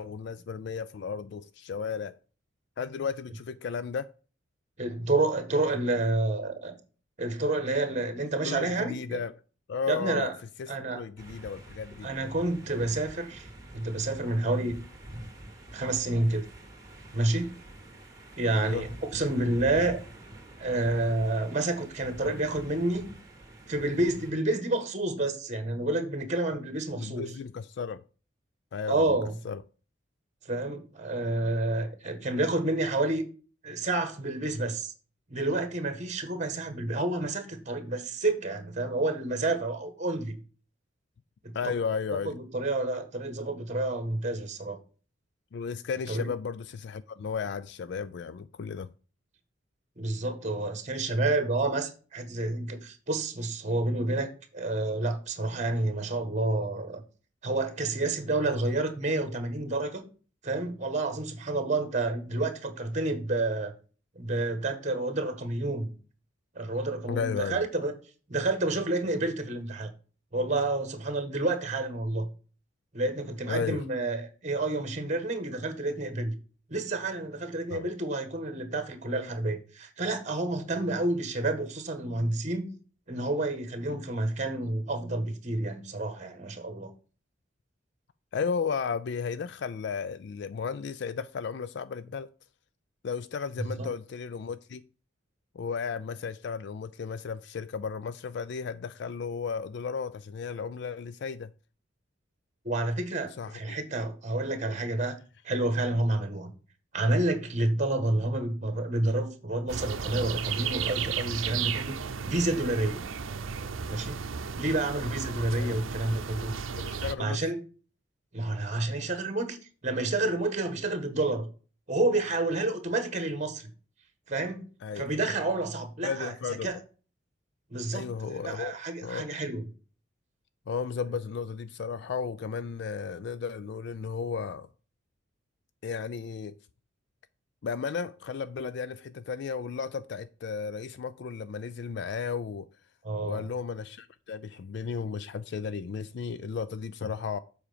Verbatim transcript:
والناس مرمية في الأرض وفي الشوارع. هل دلوقتي بتشوف الكلام ده؟ الطرق الطرق ال- الطرق اللي هي اللي انت ماشي الطرق عليها يعني. الجديدة يا ابني اه في انا السياسة، الطرق انا الجديدة والحاجات دي. انا كنت بسافر كنت بسافر من حوالي خمس سنين كده. ماشي. يعني ايوه اقسم بالله. آه مثلا كنت كان الطريق بياخد مني في بلبيس دي بلبيس دي مخصوص، بس يعني انا بقول لك بنتكلم عن بلبيس البيوت دي مخصوص. مكسرة. ايوه دي اه مكسرة. فاهم. آه كان بياخد مني حوالي ساعة في بلبيس بس. دلوقتي ما فيش ربع ساعة في بلبيس، هو مسافة الطريق بس السكة يعني، فاهم، هو المسافة اونلي. الطريق ايوه ايوه اتظبط ايوه. بطريقة، لا الطريق اتظبط بطريقة ممتازة الصراحة. وإسكان الطريق الشباب برضه سياسة حلوة، إن هو يقعد الشباب ويعمل كل ده. بالظبط، هو اسكان الشباب اه مثلا حته زي دي كده. بص بص هو بيني وبينك آه لا بصراحه يعني ما شاء الله. هو كسياسه الدوله اتغيرت مية وتمانين درجه. فاهم والله العظيم سبحان الله. انت دلوقتي فكرتني ب ب- بتاعت رواد الرقميون. الرواد الرقميون ايوه ايوه. دخلت ب... دخلت بشوف لقيتني قبلت في الامتحان. والله سبحان الله دلوقتي حالا والله لقيتني كنت ايوه مقدم اي اي وماشين ليرنينج، دخلت لقيتني قبلت. لسه حالا دخلت لقيتني آه. قبلت، وهيكون اللي بتاع في الكليه الحربيه. فلا هو مهتم قوي بالشباب وخصوصا المهندسين، ان هو يخليهم في مكان افضل بكتير يعني بصراحه يعني ما شاء الله. ايوه هو بي- هيدخل المهندس، هيدخل عملة صعبة للبلد. لو اشتغل زي ما انت بالظبط. قلت لي ريموتلي، وهو قاعد مثلا يشتغل ريموتلي مثلا في شركة بره مصر، فدي هتدخل له دولارات عشان هي العملة اللي سايدة. وعلى فكره صح في كده. الحته هقول لك على حاجه بقى حلوه فعلا هم عملوها. عمل لك للطلبه اللي هم بيتمر- بيتدربوا في رواد مصر الرقميه والرقميين والاي تي اي والكلام ده كله فيزا دولاريه. ماشي. ليه بقى عملوا فيزا دولاريه والكلام ده كله؟ عشان يشتغل ما ريموتلي. عشان ما هو أنا عشان يشتغل ريموتلي. لما يشتغل ريموتلي هو بيشتغل بالدولار، وهو بيحولها له اوتوماتيكالي للمصري. فاهم، ايوه فبيدخل عمله صعب، فاهم لا يدفع له. ذكاء. ايوه بالظبط، هو لا حاجه حاجه هو حلوه. هو مظبط النقطة دي بصراحة. وكمان آه، نقدر نقول ان هو يعني بأمانة خلى البلد يعني في حتة تانية. واللقطة بتاعت آه، رئيس ماكرون لما نزل معاه و... وقال اه لهم أنا الشعب بتاعي بيحبني ومش حدش يقدر يلمسني. اللقطة دي بصراحة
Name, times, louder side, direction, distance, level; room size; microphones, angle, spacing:
voice 1, 0.0-2.2 2.8-4.1 8.4-9.3 9.7-10.3 10.6-12.1 18.5-18.9 27.0-28.0 28.7-29.2 29.5-29.6 41.5-42.4 45.5-48.9 67.1-67.6 73.5-73.8 77.7-77.9 88.3-92.3 93.0-94.8 95.6-101.5 103.4-103.6 115.5-115.8 116.7-117.4 124.8-125.1 126.0-126.8 127.9-128.8 129.0-129.3 130.7-134.7 135.8-136.5 137.6-142.7 143.3-147.4, left 6 dB, 60° left, 0.3 m, -34 dB
voice 2, 4.8-6.7 7.2-9.2 9.9-10.3 10.7-11.0 12.0-14.7 15.7-16.4 17.1-17.5 18.4-20.0 20.6-23.1 23.7-27.3 28.9-29.3 30.5-33.2 33.6-34.9 35.3-40.4 41.4-41.5 42.2-44.8 46.1-46.3 50.0-54.3 54.5-57.0 57.4-60.0 60.4-63.7 64.2-65.9 66.5-67.9 68.3-69.9 70.3-72.3 72.9-76.3 76.7-82.7 83.1-86.9 93.8-93.9 102.6-105.1 105.4-106.5 106.9-112.0 112.2-113.0 113.9-114.2 114.5-116.5 117.2-117.6 118.3-119.6 119.8-121.5 121.9-123.7 124.3-124.7 125.0-126.3 126.6-126.8 127.7-129.6 143.0-143.4, right 2 dB, 35° right, 1.3 m, -29 dB
sound 1, 11.2-24.3, right 1 dB, 15° right, 1.9 m, -46 dB
sound 2, 109.7-117.1, right 7 dB, 85° right, 0.6 m, -34 dB
7.5 x 4.9 x 5.0 m
head